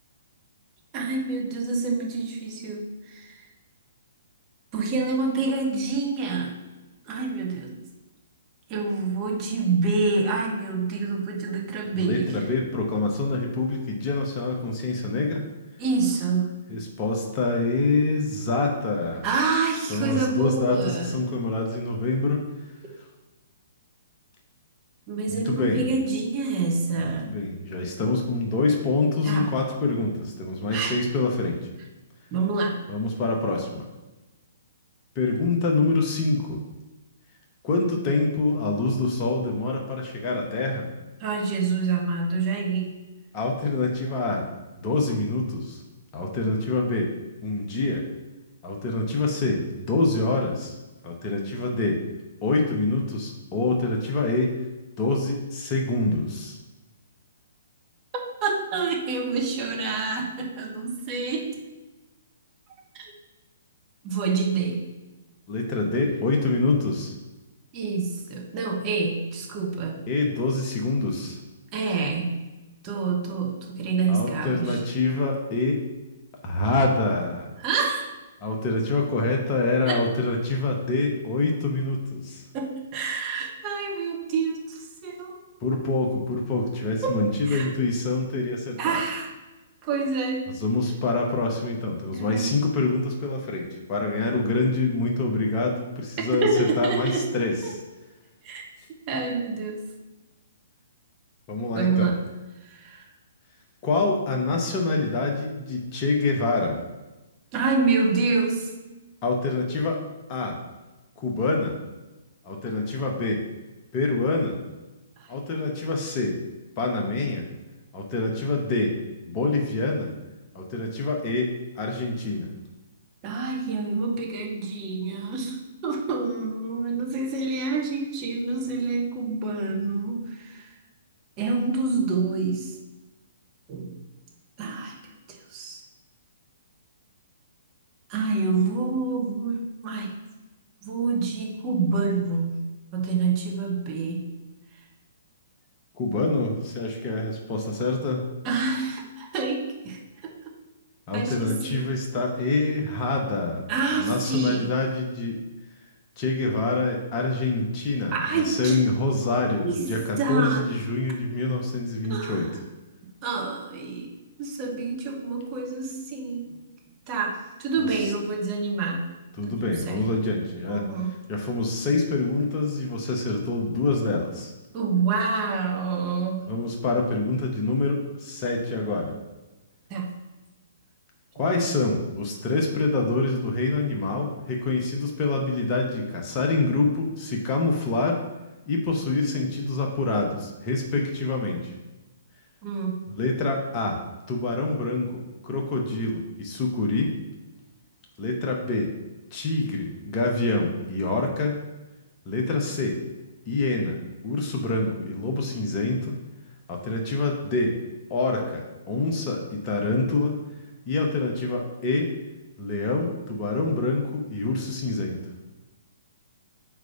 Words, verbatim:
Ai, meu Deus, isso é muito difícil. Porque ela é uma pegadinha. Ai, meu Deus. Eu vou de B. Ai, meu Deus, eu vou de letra B. Letra B, Proclamação da República e Dia Nacional da Consciência Negra? Isso. Resposta exata. Ai, que São coisa as duas boa. datas que são comemoradas em novembro. Mas é Muito uma bem. pegadinha essa. Bem, já estamos com dois pontos Tá, em quatro perguntas. Temos mais seis pela frente. vamos lá. Vamos para a próxima. Pergunta número cinco. Quanto tempo a luz do Sol demora para chegar à Terra? Ai, Jesus amado, eu já errei. Alternativa A, doze minutos. Alternativa B, um dia. Alternativa C, doze horas. Alternativa D, oito minutos. Ou alternativa E, doze segundos. Ai, eu vou chorar. Eu não sei. Vou de D. Letra D, oito minutos. Isso. Não, E, desculpa. E, doze segundos. É. Tô, tô, tô querendo arriscar. Alternativa errada. A alternativa correta era a alternativa D, oito minutos. Ai, meu Deus do céu. Por pouco, por pouco. Tivesse mantido a intuição, teria acertado. Pois é. Nós vamos para a próxima então. Temos mais cinco perguntas pela frente. Para ganhar o grande muito obrigado, precisa acertar mais três. Ai, meu Deus. Vamos lá Vamos então. lá. Qual a nacionalidade de Che Guevara? Ai, meu Deus. Alternativa A, cubana. Alternativa B, peruana. Alternativa C, panamenha. Alternativa D, boliviana. Alternativa E, argentina. Ai, é uma pegadinha. Eu não sei se ele é argentino, se ele é cubano. É um dos dois. Ai, meu Deus. Ai, eu vou. Ai, vou de cubano. Alternativa B. Cubano? Você acha que é a resposta certa? Ai, A acho que alternativa está errada. A Ah, nacionalidade de Che Guevara é argentina. Ai, Nasceu em que Rosário, no dia quatorze de bizarro. junho de mil novecentos e vinte e oito. Ai, eu sabia que tinha alguma coisa assim. Tá, tudo bem, não vou desanimar. Tá Tudo tudo bem, vamos certo. adiante. Já, Uhum. já fomos seis perguntas e você acertou duas delas. Uau! Vamos para a pergunta de número sete agora. Tá. Quais são os três predadores do reino animal reconhecidos pela habilidade de caçar em grupo, se camuflar e possuir sentidos apurados, respectivamente? Hum. Letra A, tubarão branco, crocodilo e sucuri. Letra B, tigre, gavião e orca. Letra C, hiena, urso branco e lobo cinzento. Alternativa D, orca, onça e tarântula. E alternativa E, leão, tubarão branco e urso cinzento.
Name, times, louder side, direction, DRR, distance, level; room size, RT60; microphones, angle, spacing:
voice 1, 0.9-3.4 4.7-6.6 7.1-7.7 8.7-12.4 15.8-16.5 19.2-21.2 25.1-27.3 29.2-29.5 30.7-31.0 32.3-32.8 41.2-42.9 58.4-61.5 62.9-63.1 64.0-64.9 67.7-70.0 71.7-72.4 72.8-74.8 77.6-78.1 79.8-80.0 82.5-85.4 87.0-87.7 88.8-89.3 89.8-90.5 92.1-92.5 96.2-97.3 97.6-97.7 98.4-98.6 99.1-99.8 101.7-102.2 102.6-103.0 107.5-108.7 115.2-115.3 123.2-130.7 131.4-132.8 133.7-133.9 134.6-135.0 135.3-135.8 138.1-140.1 140.8-142.6 142.9-144.3 148.4-150.3 151.1-151.9 153.7-154.7 158.1-158.8 159.6-160.7 162.1-162.5 163.2-166.5 167.1-169.1 169.5-170.0 170.7-171.1 174.7-176.4 179.9-180.1 181.4-181.5 192.6-193.0, right 4 dB, 25° right, -1 dB, 1.3 m, -27 dB
voice 2, 11.9-15.4 16.7-19.3 19.9-22.4 25.3-25.8 27.2-31.7 32.9-33.9 35.1-36.6 37.6-40.9 43.3-44.5 44.8-45.8 46.1-47.1 47.4-48.0 48.6-50.8 51.0-52.0 52.4-54.6 55.0-56.6 65.5-67.1 70.1-71.4 74.1-75.8 76.4-77.5 78.4-82.4 85.6-89.0 90.6-97.6 101.5-102.1 103.8-106.8 109.2-110.0 110.3-110.6 111.2-111.8 112.4-113.4 113.9-114.6 115.3-116.4 116.8-117.4 117.9-119.0 119.2-120.1 120.5-122.5 145.9-148.2 151.1-153.6 153.9-155.4 156.2-162.6 167.8-168.1 169.4-170.9 171.3-174.5 176.5-179.1 181.4-188.2 188.7-191.7 193.2-194.0 194.3-197.1 198.2-198.9 199.3-201.6 202.2-203.0 203.5-204.0 204.2-206.1 206.7-207.8 208.1-210.4 210.9-212.1 212.6-215.2, left 3 dB, 30° left, 1 dB, 1.1 m, -26 dB
4.7 x 4.7 x 5.8 m, 1.1 s
figure-of-eight pair, 120°, 0 cm